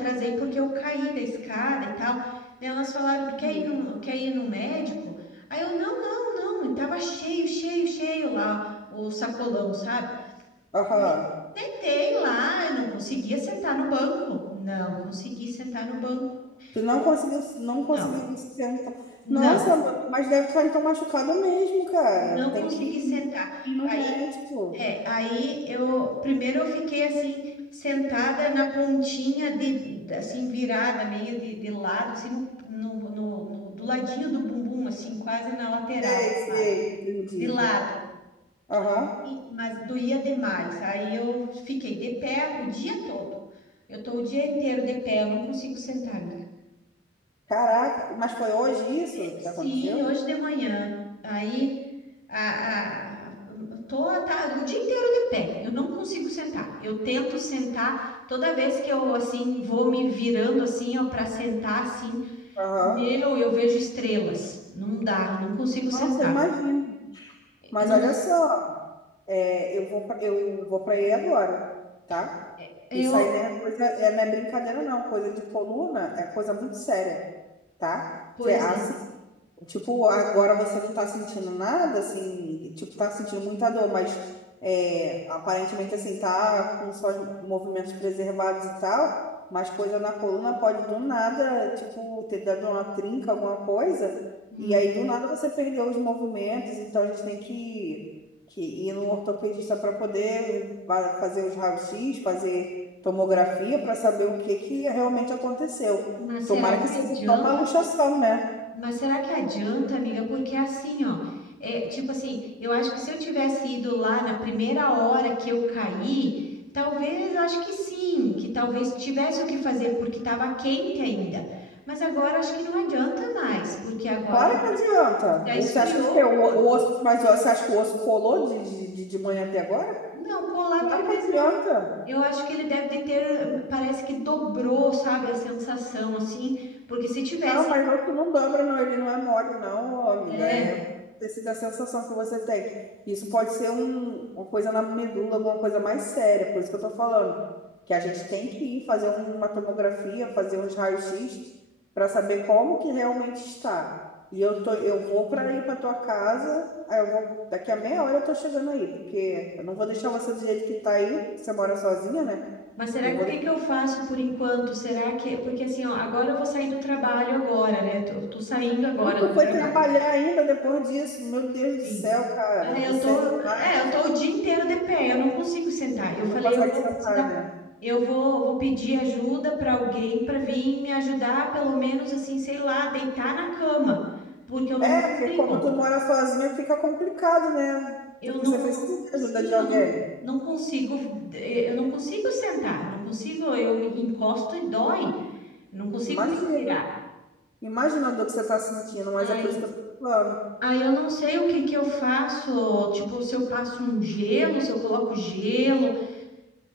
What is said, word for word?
trazer porque eu caí da escada e tal. E elas falaram, quer ir no, quer ir no médico? Aí eu, não, não, não, tava cheio, cheio, cheio lá, o sacolão, sabe? Uhum. Tentei lá, eu não conseguia sentar no banco. Não consegui sentar no banco. Tu não conseguiu, não conseguiu sentar. Nossa, não. Mas deve estar então machucado mesmo, cara. Não Tem consegui que... sentar. No aí, médico. É, aí eu primeiro eu fiquei assim, sentada na pontinha, de, assim, virada, meio de, de lado, assim, no, no, no, do ladinho do bumbum, assim, quase na lateral. Sei, sei, de lado. Uhum. Mas doía demais. Aí eu fiquei de pé o dia todo. Eu tô o dia inteiro de pé, eu não consigo sentar, né? Caraca, mas foi hoje isso que aconteceu? Sim, hoje de manhã. Aí, a, a, tô tá, o dia inteiro de pé, eu não consigo sentar. Eu tento sentar, toda vez que eu, assim, vou me virando, assim, ó, pra sentar, assim, uhum. eu, eu vejo estrelas. Não dá, não consigo Nossa, sentar. Imagina. Mas não... olha só, é, eu vou pra, eu vou pra aí agora, tá? Isso eu... aí não é, coisa, é, não é brincadeira não, coisa de coluna é coisa muito séria, tá? Pois é. Assim, tipo, agora você não tá sentindo nada, assim, tipo, tá sentindo muita dor, mas é, aparentemente, assim, tá com seus movimentos preservados e tal, mas coisa na coluna pode do nada, tipo, ter dado uma trinca, alguma coisa, e aí do nada você perdeu os movimentos, então a gente tem que, que ir no ortopedista para poder fazer os raios-x, fazer tomografia para saber o que, que realmente aconteceu. Mas Tomara que seja só uma luxação, né? Mas será que adianta, amiga? Porque assim, ó, é, tipo assim, eu acho que se eu tivesse ido lá na primeira hora que eu caí, talvez, eu acho que sim, que talvez tivesse o que fazer porque estava quente ainda. Mas agora acho que não adianta mais, porque agora... Claro que adianta. Você acha que o, o osso, mas você acha que o osso colou de, de, de manhã até agora? Não, colar claro que adianta. Eu acho que ele deve ter, parece que dobrou, sabe, a sensação, assim, porque se tivesse... Não, mas o osso não dobra, não, ele não é mole, não, amiga. É. Precisa da sensação que você tem. Isso pode ser um, uma coisa na medula, alguma coisa mais séria, por isso que eu tô falando. Que a gente tem que ir fazer uma tomografia, fazer uns raios-x, para saber como que realmente está. E eu, tô, eu vou para ir para tua casa, aí eu vou, daqui a meia hora eu tô chegando aí, porque eu não vou deixar você do jeito que tá aí, você mora sozinha, né? Mas será que o que, que eu faço por enquanto? Será que... Porque assim, ó, agora eu vou sair do trabalho agora, né? Tô, tô saindo agora. Tu foi trabalhar ainda depois disso? Meu Deus do céu, cara. É, eu tô, é, eu tô o dia inteiro de pé, eu não consigo sentar. Eu não falei, eu vou, sentar, né? eu vou, vou pedir ajuda para alguém para vir me ajudar, pelo menos assim, sei lá, deitar na cama. Porque eu não É, porque como tu mora sozinha fica complicado, né? Eu Você não precisa ajuda de alguém. Não, não consigo, eu não consigo sentar, não consigo, eu encosto e dói, não consigo me virar. Imagina a dor que você está sentindo, mas aí, é por isso que eu tô falando. Aí eu não sei o que que eu faço, tipo, se eu passo um gelo, se eu coloco gelo,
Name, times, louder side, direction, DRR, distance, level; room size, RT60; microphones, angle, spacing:
voice 1, 0.0-2.3 2.6-5.1 5.5-8.6 8.9-10.1 10.9-11.1 11.5-16.2 16.6-16.7 17.9-18.1 19.2-19.6 22.3-23.5 23.8-24.1 24.7-27.4 27.7-36.2 36.5-36.6 37.4-38.0 39.2-43.3 43.9-46.3 49.2-49.3 49.6-50.9 51.2-51.7 52.3-58.0 58.3-62.2 62.8-66.3 67.8-68.0 72.6-73.3 78.4-78.9 94.5-94.8 106.2-107.5 108.7-111.2 111.6-116.3 116.7-121.4 121.9-124.6 125.5-126.5 130.1-131.5 132.1-137.6 140.3-140.7 155.4-155.5 162.8-169.7 171.8-172.0 172.6-176.8 177.1-177.2 177.8-184.0 184.5-185.6 188.2-188.7 189.3-189.8 190.2-195.1 195.7-196.8 199.2-199.6 200.6-206.3, left 1 dB, 50° left, 3 dB, 7.4 m, -26 dB
voice 2, 3.3-3.7 10.7-11.3 16.7-18.9 19.3-23.2 23.6-24.8 36.0-37.6 38.7-39.1 47.5-50.1 62.6-63.0 65.9-67.3 67.7-68.7 69.3-71.6 72.1-72.3 72.9-77.2 77.8-78.0 78.5-78.8 79.7-84.2 84.6-89.1 89.5-94.1 94.6-98.0 98.6-102.7 103.0-106.0 106.5-108.4 124.3-130.0 130.8-131.9 137.5-140.8 141.2-142.6 143.1-147.4 147.9-151.4 152.0-153.9 154.3-162.4 163.0-163.3 169.2-173.6 176.3-177.4 184.8-188.0 188.3-190.0 196.1-196.8 197.6-199.7 200.0-200.4, left 1 dB, 25° left, 0 dB, 2.7 m, -25 dB
26.5 x 25.0 x 8.0 m, 0.99 s
head